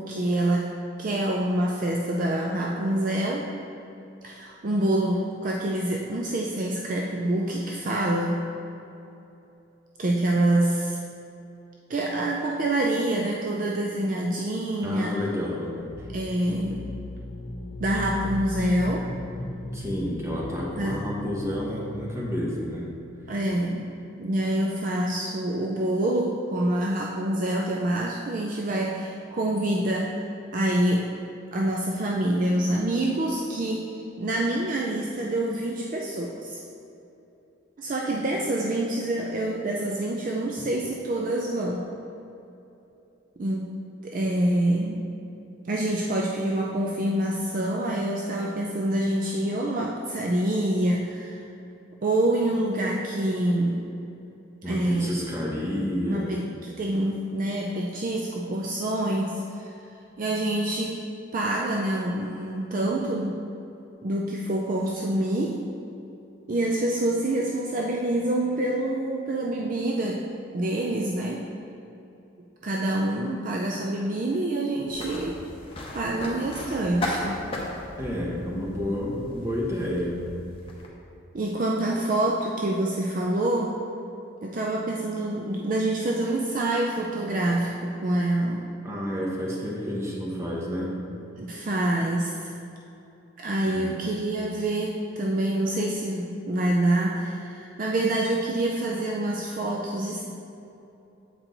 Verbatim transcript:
que ela quer uma festa da da Rapunzel, um bolo com aqueles não sei se é scrapbook que fala, que é aquelas que é a papelaria, né, toda Ah, desenhadinha, eh, da Rapunzel. Sim, que ela tá com a Tá. Rapunzel na na cabeça, né. É, e aí eu faço o bolo com a Rapunzel temático, a gente vai convida aí a nossa família e os amigos, que na minha lista deu vinte pessoas. Só que dessas vinte eu eu dessas vinte eu não sei se todas vão. En eh, a gente pode pedir uma confirmação, aí eu estava pensando da gente ir ou numa pizzaria, ou em um lugar que, Uma eh, uma petiscaria. pe que tem, né, petisco, porções, e a gente paga, né, um um tanto do que for consumir, e as pessoas se responsabilizam pelo pela bebida deles, né. Cada um paga a sua bebida e a gente paga o restante. É, é uma boa boa ideia. E quanto à foto que você falou, eu estava pensando da gente fazer um ensaio fotográfico com ela. Ah, é, faz tempo que a gente não faz, né. Faz. Aí eu queria ver também, não sei se vai dar, na verdade eu queria fazer umas fotos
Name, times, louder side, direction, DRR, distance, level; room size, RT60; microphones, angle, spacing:
voice 1, 0.0-3.5 4.2-8.4 10.0-11.0 11.9-15.2 16.1-16.8 17.8-19.1 20.8-21.0 23.3-23.9 24.2-30.2 30.5-31.1 31.5-36.6 37.8-41.9 43.4-43.7 44.0-45.1 45.6-51.4 52.0-53.8 54.7-55.1 56.0-56.4 56.8-59.7 60.2-61.0 61.3-63.4 64.0-65.6 66.5-70.3 70.5-71.5 72.6-75.4 75.9-77.4 81.3-83.8 84.4-88.6 91.4-92.5 93.4-100.3, right 1 dB, 40° right, -1 dB, 0.4 m, -26 dB
voice 2, 14.8-16.0 19.7-22.9 54.6-56.4 78.0-80.2 88.8-90.9 93.7-94.1, equal, 15° right, -4 dB, 1.0 m, -30 dB
sound 1, 15.8-24.4, left 1 dB, 70° left, 0.6 m, -37 dB
sound 2, 74.9-80.9, left 1 dB, 25° left, 0.8 m, -36 dB
7.7 x 4.4 x 3.9 m, 2.9 s
head